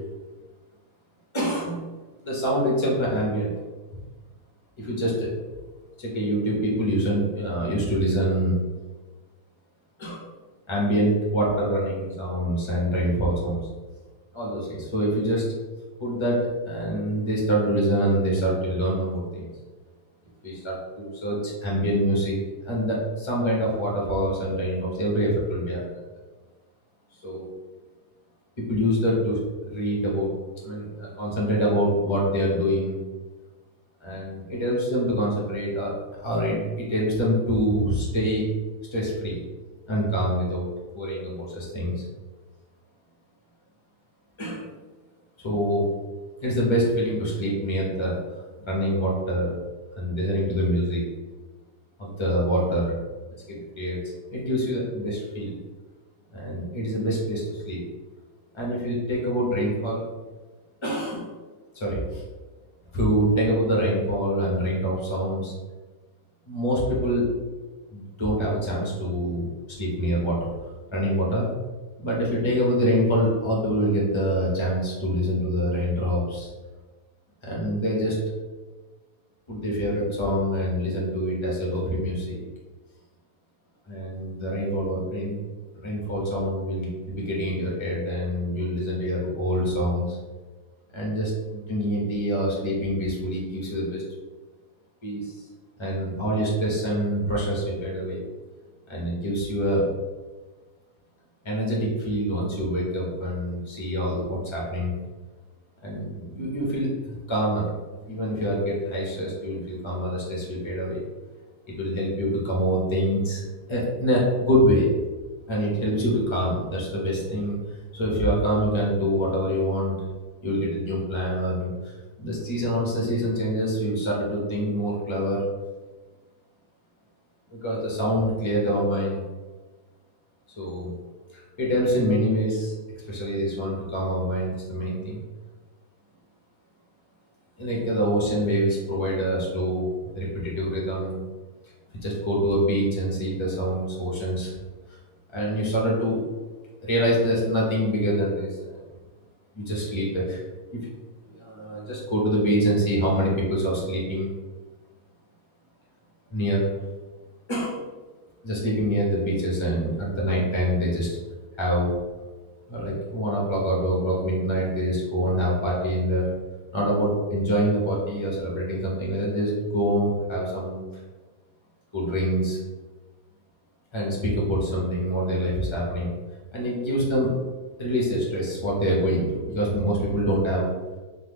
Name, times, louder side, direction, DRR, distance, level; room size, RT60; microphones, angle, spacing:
voice 1, 1.3-1.8 2.2-3.5 4.8-5.3 6.0-8.6 10.0-10.2 10.7-13.6 14.3-15.4 16.0-16.4 16.6-19.5 20.4-22.4 22.6-26.0 27.2-27.5 28.6-29.4 29.7-30.3 30.6-33.0 34.0-38.5 38.9-39.4 39.9-40.7 40.9-42.0 44.4-44.7 45.4-45.9 46.4-48.2 48.6-49.6 50.0-51.0 52.0-52.9 53.5-54.0 54.3-55.5 56.3-57.8 58.5-60.0 60.8-61.3 61.7-62.2 62.9-65.5 66.5-67.3 67.9-69.5 69.8-70.5 70.9-71.5 72.0-76.5 77.4-78.2 79.5-82.4 83.9-85.4 85.7-90.2 90.9-94.0 95.0-95.4 95.8-98.2 98.9-99.8 101.4-104.9 105.8-107.6 108.1-111.0 111.7-113.4 113.7-114.9 115.5-117.6 117.9-119.9 120.4-125.4 127.5-129.2 130.6-130.9 131.3-132.7 133.1-135.2 137.6-141.2 141.9-144.5 145.3-146.2 146.8-148.8 149.5-150.4 150.7-150.9 151.2-154.3 156.3-156.6 157.5-157.8 158.4-161.2 161.6-161.9 162.7-166.3 166.7-170.8 171.9-172.6 173.9-176.1 176.5-177.3 177.8-180.7, equal, 45° left, -4 dB, 0.4 m, -25 dB
3.0 x 2.2 x 3.4 m, 1.3 s
omnidirectional pair, 1.7 m